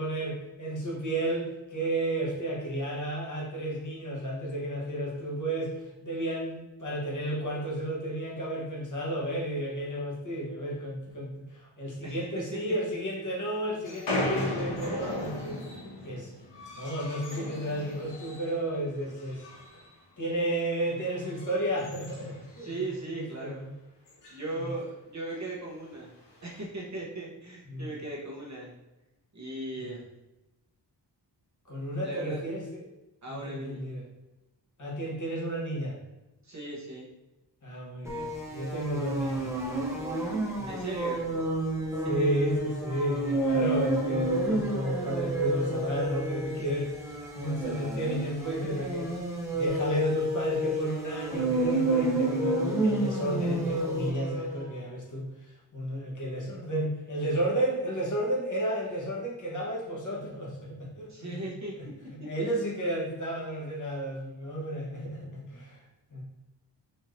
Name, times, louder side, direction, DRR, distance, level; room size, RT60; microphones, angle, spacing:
voice 1, 0.0-15.6 16.0-16.3 16.7-19.4 20.2-22.8 23.1-23.7 24.5-24.7 27.7-27.9 29.8-29.9 31.7-32.8 33.3-34.0 34.8-36.0 37.6-39.6 40.6-40.7 41.9-49.1 49.5-61.8 62.2-65.8 66.1-66.2, right 1 dB, 45° left, -3 dB, 1.2 m, -32 dB
voice 2, 12.0-12.6 22.6-23.6 24.3-26.1 26.4-28.7 29.3-30.1 32.0-32.6 33.2-33.8 36.4-37.1 40.7-41.3 41.9-42.3 61.1-61.9 62.2-62.3, right 2 dB, 40° right, -4 dB, 1.0 m, -38 dB
sound 1, 13.9-18.7 19.0-19.9 20.3-20.5 21.1-23.0 23.3-23.4 23.7-23.8 24.1-24.5 25.3-25.4 26.3-26.6, left 1 dB, 70° left, 1.0 m, -37 dB
sound 2, 38.0-54.6, right 1 dB, 5° right, 0.7 m, -30 dB
4.3 x 2.7 x 3.2 m, 1.0 s
wide cardioid pair, 120°, 43 cm